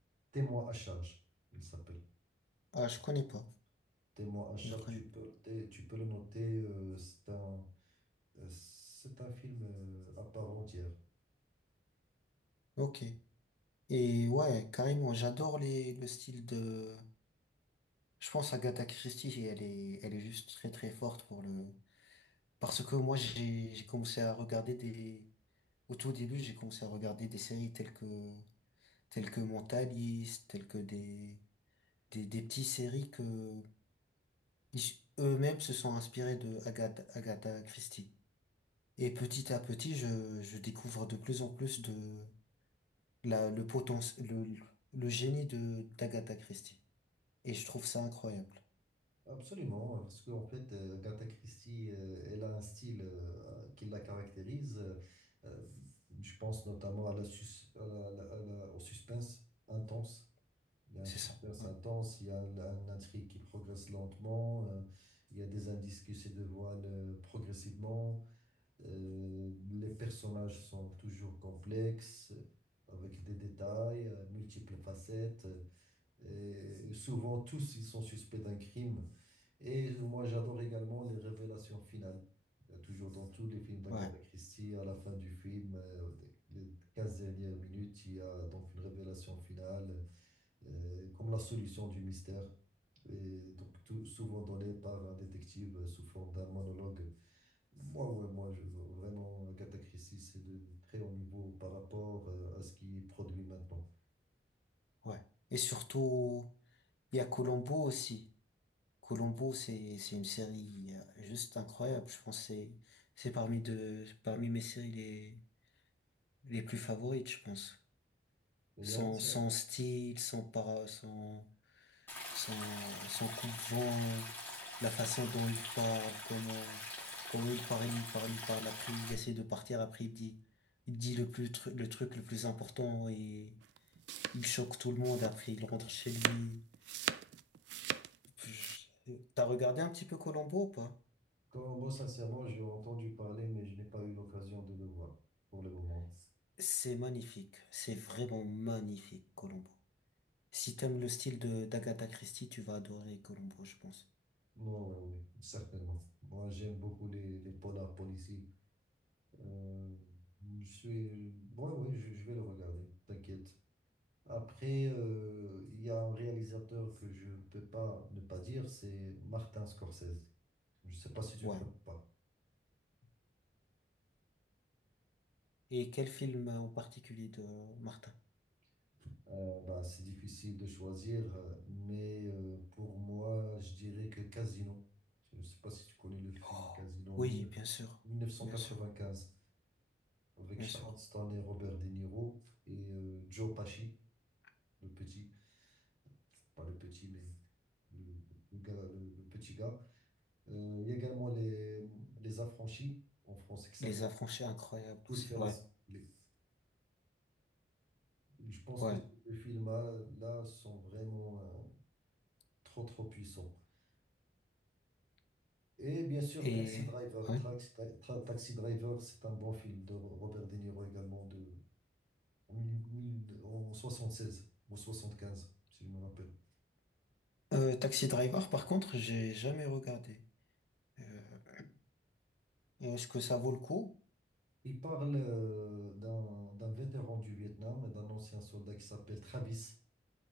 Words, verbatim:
Tes-moi à charge, il s'appelle. Ah, je connais pas. Tes-moi à Je charge, tu connais. peux, t'es- tu peux le noter. Euh, c'est un, euh, c'est un film euh, à part entière. Ok. Et ouais, carrément, j'adore les, le style de. Je pense Agatha Christie, elle est, elle est juste très très forte pour le. Parce que moi, j'ai, j'ai commencé à regarder des. Au tout début, j'ai commencé à regarder des séries telles que, telles que Mentaliste, telles que des, des, des petites séries que ils- eux-mêmes se sont inspirés de Agatha, Agatha Christie. Et petit à petit, je, je découvre de plus en plus de la, le potentiel, le, le génie de d'Agatha Christie. Et je trouve ça incroyable. Absolument, parce qu'en fait, euh, Agatha Christie, euh, elle a un style euh, qui la caractérise. Euh, euh, je pense notamment à la sus- à la- à la- à la- au suspense intense. Il y a un C'est ça. suspense Ouais. intense, il y a un- une intrigue qui progresse lentement, euh, il y a des indices qui se dévoilent euh, progressivement. Euh, les personnages sont toujours complexes, avec des détails, euh, multiples facettes. Et souvent, tous, ils sont suspects d'un crime. Et moi, j'adore également les révélations finales. Il y a toujours dans tous les films d'Agatha Ouais. Christie, à la fin du film, euh, les quinze dernières minutes, il y a donc une révélation finale, euh, comme la solution du mystère. Et donc, tout, souvent donné par un détective euh, sous forme d'un monologue. Moi, ouais, moi, je, vraiment, Agatha Christie, c'est de très haut niveau par rapport euh, à ce qui est produit maintenant. Ouais. Et surtout, il y a Columbo aussi. Columbo, c'est, c'est une série euh, juste incroyable. Je pense que c'est, c'est parmi de, parmi mes séries les, les plus favorites, je pense. Elle est Son, son ancienne. style, son para, son, son, son coup de vent, la façon dont il parle, comment, comment il parle, il parle, il parle, après il essaie de partir, après il dit, il dit le plus, tru- le truc le plus important et il choque tout le monde, après il rentre chez lui. T'as regardé un petit peu Colombo ou pas? Colombo, sincèrement, j'ai entendu parler, mais je n'ai pas eu l'occasion de le voir pour le moment. C'est magnifique, c'est vraiment magnifique, Colombo. Si t'aimes le style de d'Agatha Christie, tu vas adorer Colombo, je pense. Non, oui, oui, certainement. Moi, j'aime beaucoup les, les polars policiers. Euh, je suis... Ouais, oui, je, je vais le regarder, t'inquiète. Après, euh, il y a un réalisateur que je ne peux pas ne pas dire, c'est Martin Scorsese. Je ne sais pas si tu le Ouais. connais pas. Et quel film en particulier de Martin? Euh, bah, c'est difficile de choisir, euh, mais euh, pour moi, je dirais que Casino. Je ne sais pas si tu connais le film Oh, Casino oui, mille- bien sûr, bien sûr, mille neuf cent quatre-vingt-quinze avec bien sûr. Sharon Stone et Robert De Niro et euh, Joe Pesci, le petit, pas le petit, mais le, le gars- le- le petit gars. Euh, il y a également les, les Affranchis, en français qui Les s'appelle Affranchis, incroyable aussi. Ouais, Goodfellas. Les- je pense que ouais, ces deux films-là là, sont vraiment euh, trop, trop puissants. Et bien sûr, Taxi et Driver. ouais, Taxi, Tra- Taxi Driver, c'est un bon film de Robert De Niro également de, en, mille- mille- en soixante-seize ou soixante-quinze, si je me rappelle. Euh, Taxi Driver, par contre, j'ai jamais regardé. Euh, et est-ce que ça vaut le coup? Il parle euh, d'un d'un vétéran du Vietnam, d'un ancien soldat qui s'appelle Travis.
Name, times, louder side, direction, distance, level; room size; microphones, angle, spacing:
voice 1, 0.3-1.1 1.5-2.0 4.2-7.6 8.3-10.9 49.3-59.4 59.7-60.2 60.9-68.2 68.8-72.4 72.9-75.6 76.2-82.2 82.7-90.3 90.6-92.5 93.0-103.8 118.8-119.3 141.5-145.1 145.5-146.2 154.6-158.4 159.4-163.4 164.2-170.2 170.8-172.0 179.0-184.8 185.3-187.5 188.0-189.2 190.4-192.3 192.7-193.9 194.8-195.3 195.7-195.8 196.6-197.3 197.9-199.8 200.5-202.9 203.2-203.9 205.1-205.6 205.9-206.1 208.4-209.0 209.3-211.8 212.6-213.5 215.8-221.6 222.5-224.4 224.7-225.4 225.7-226.3 234.6-239.7, equal, 45° right, 2.3 m, -44 dB
voice 2, 2.7-3.5 4.6-5.0 12.8-13.2 13.9-17.0 18.2-21.7 22.1-22.2 22.6-25.2 25.9-28.4 29.1-31.4 32.1-33.7 34.7-38.1 39.0-42.3 43.2-46.8 47.4-48.6 61.0-61.7 83.9-84.1 105.0-105.2 105.5-106.5 107.1-108.2 109.0-112.8 113.2-115.4 116.4-117.8 118.8-121.5 122.3-124.3 124.8-126.8 127.3-130.4 130.9-133.6 134.3-136.6 138.4-140.9 146.6-149.6 150.5-154.0 171.4-171.6 175.7-178.1 186.4-186.8 187.2-188.0 188.4-188.7 190.6-190.8 202.9-203.0 203.8-205.5 208.8-209.0 216.4-216.9 217.3-217.4 227.5-230.2 231.0-231.7 232.8-233.9, left 3 dB, 80° left, 0.8 m, -39 dB
Stream, 122.1-129.1, left 2 dB, 10° left, 1.4 m, -45 dB
sound 1, 133.6-138.8, right 10 dB, 85° right, 0.3 m, -41 dB
9.9 x 4.3 x 3.1 m
head